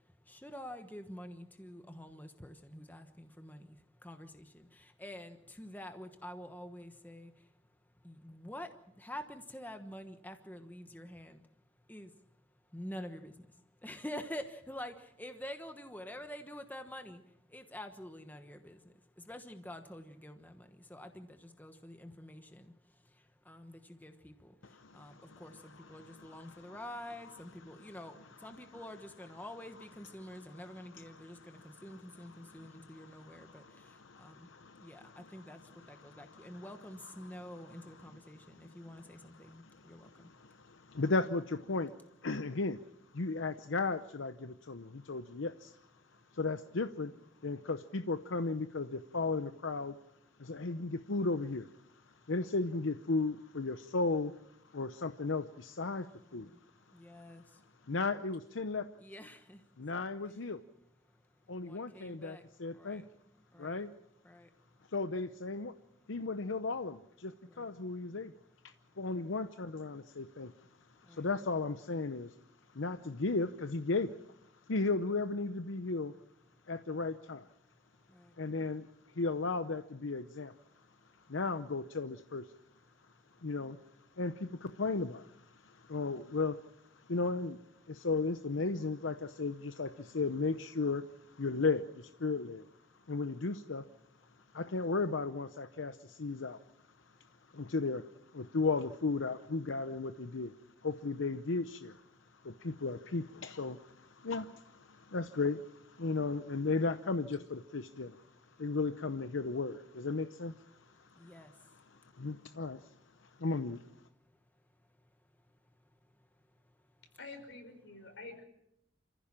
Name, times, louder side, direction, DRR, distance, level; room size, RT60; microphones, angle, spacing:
voice 1, 0.3-3.7 4.0-7.3 8.0-8.7 9.0-11.4 11.9-12.1 12.7-13.3 13.8-17.2 17.5-18.8 19.3-22.7 23.5-24.5 24.9-25.1 25.4-28.2 28.4-33.6 34.2-34.5 34.8-35.6 35.9-40.1 55.8-56.1 56.9-57.4 59.0-59.6 61.6-62.4 62.8-63.0 63.5-63.8 64.2-64.5 67.5-67.7 71.1-71.3 78.1-78.3 111.2-111.5, left 1 dB, 10° left, 6 dB, 1.1 m, -47 dB
voice 2, 24.6-25.4 25.7-26.8 27.8-27.9 31.1-35.5 35.9-36.6 37.2-37.4 38.3-41.9 42.2-42.8 43.1-45.8 46.3-47.1 47.4-50.0 50.4-51.7 52.3-54.4 54.7-56.5 57.9-58.9 59.8-60.6 61.5-63.0 63.6-63.9 64.9-65.7 66.1-68.3 69.0-70.5 71.1-72.3 72.7-74.2 74.7-76.1 76.7-77.5 78.4-78.9 79.1-80.5 81.3-82.5 83.4-83.8 84.2-86.6 86.9-87.6 87.9-92.7 93.1-93.9 94.5-96.6 97.5-100.5 100.8-102.0 102.4-108.2 108.6-110.6 110.9-111.3 112.1-112.9 113.4-113.8, left 3 dB, 90° left, 10 dB, 0.8 m, -35 dB
voice 3, 117.2-118.4, left 3 dB, 70° left, 6 dB, 5.1 m, -48 dB
28.0 x 15.0 x 7.4 m, 0.80 s
head